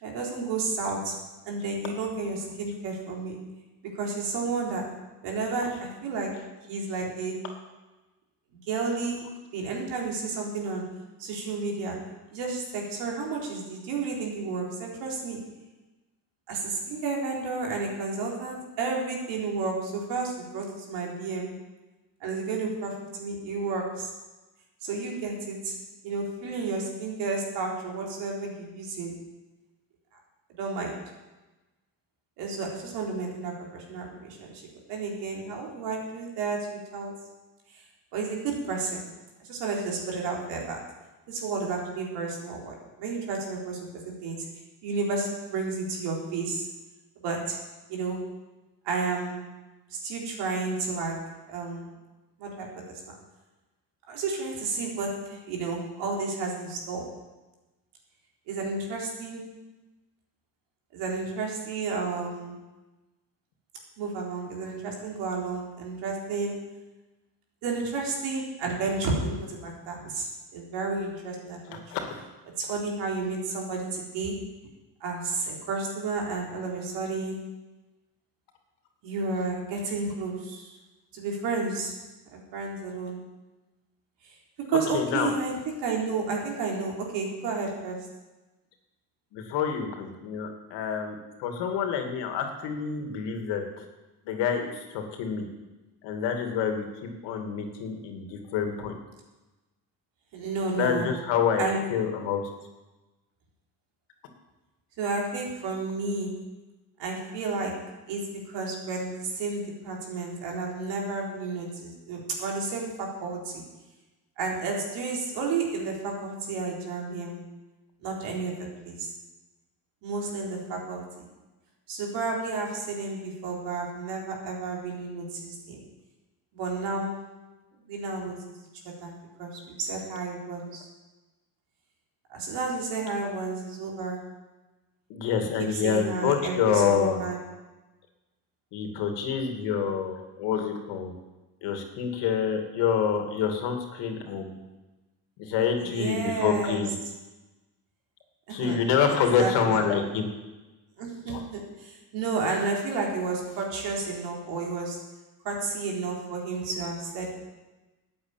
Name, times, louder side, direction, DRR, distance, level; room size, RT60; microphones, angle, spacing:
voice 1, 0.0-3.4 3.8-5.0 5.2-7.5 8.5-10.9 11.2-15.5 16.5-21.6 22.2-24.1 24.8-25.8 26.0-29.2 30.5-31.0 32.4-37.1 37.7-37.9 38.1-39.1 39.4-40.9 41.3-44.5 44.8-46.7 47.2-47.6 47.9-48.3 48.8-49.4 49.9-51.9 52.4-53.0 54.1-57.2 58.5-59.5 60.9-62.6 64.0-66.7 67.6-72.0 72.6-74.4 75.0-77.5 79.0-80.8 81.1-82.0 82.3-83.3 84.2-84.3 84.7-88.1 100.3-101.1 101.6-101.8 105.0-106.4 107.0-113.6 114.4-117.4 118.0-119.1 120.0-121.3 121.9-125.8 126.5-127.2 127.9-128.6 128.8-130.9 132.3-134.3 135.6-137.4 145.8-146.8 148.5-148.8 149.1-149.8 151.0-155.0 155.4-157.4, right 3 dB, 85° right, -1 dB, 4.0 m, -32 dB
voice 2, 71.7-72.2 84.9-85.3 89.3-93.8 94.3-95.5 96.0-96.8 97.2-98.9 100.8-102.4 135.1-137.2 138.7-141.1 141.6-144.6 145.4-147.0 148.5-150.3 151.3-151.4, left 7 dB, 85° left, 4 dB, 2.6 m, -27 dB
13.5 x 8.7 x 9.0 m, 1.1 s
cardioid pair, 100°, 41 cm